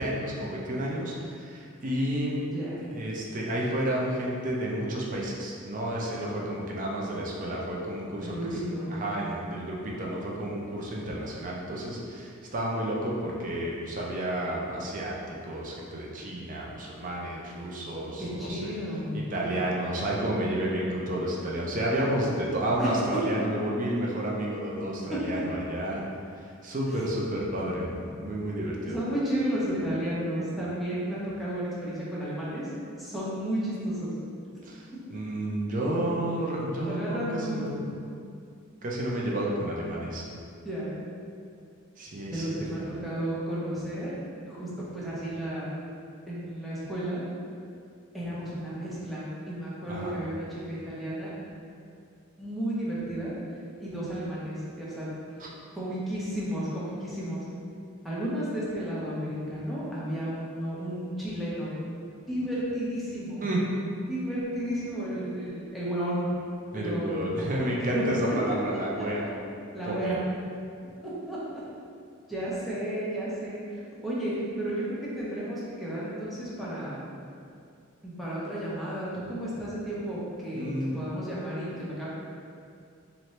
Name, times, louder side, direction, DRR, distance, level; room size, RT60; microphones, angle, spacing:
voice 1, 0.0-2.4 2.9-8.5 8.9-18.8 19.1-26.1 26.4-29.0 34.6-34.8 35.1-37.8 38.8-40.3 42.0-42.5 42.8-42.9 49.9-50.2 55.4-55.5 63.4-63.6 66.7-69.3 69.9-70.1 80.5-81.0, right 1 dB, 40° right, -3 dB, 0.5 m, -31 dB
voice 2, 2.5-2.9 8.2-9.3 18.2-19.2 22.8-22.9 25.1-25.2 28.9-32.7 33.0-34.1 36.8-37.7 40.6-40.9 42.2-44.1 44.5-45.7 46.3-47.2 48.1-51.3 52.4-53.3 53.8-55.1 55.7-57.4 58.0-61.7 62.3-63.4 64.1-66.3 66.7-68.0 68.3-68.4 69.0-69.1 69.7-70.2 71.3-71.4 72.3-77.0 78.0-82.1, right 1 dB, ahead, -9 dB, 0.8 m, -33 dB
4.3 x 2.7 x 3.1 m, 2.4 s
head